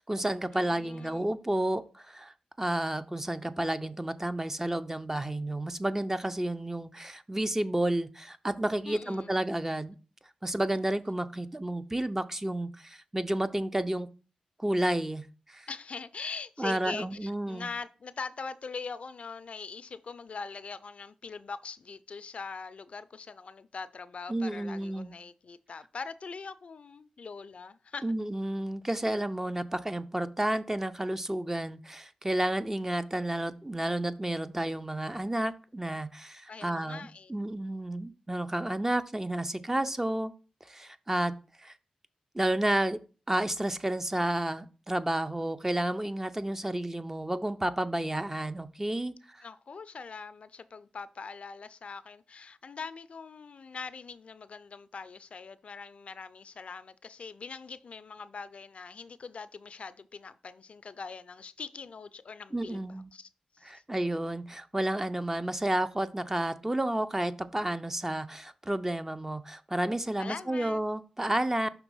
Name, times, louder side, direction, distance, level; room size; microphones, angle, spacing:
voice 1, 0.0-9.9 10.4-14.1 14.6-15.2 15.5-15.7 16.6-17.7 24.3-25.1 28.0-40.3 40.7-41.7 42.3-43.0 43.3-49.1 62.5-63.1 63.7-71.7, right 1 dB, 20° right, 0.6 m, -31 dB
voice 2, 0.5-1.4 8.9-9.5 15.7-28.1 36.5-37.4 49.4-63.3 63.5-63.8 70.2-70.8, left 5 dB, 65° left, 0.4 m, -42 dB
5.9 x 3.4 x 5.4 m
cardioid pair, 40°, 2 cm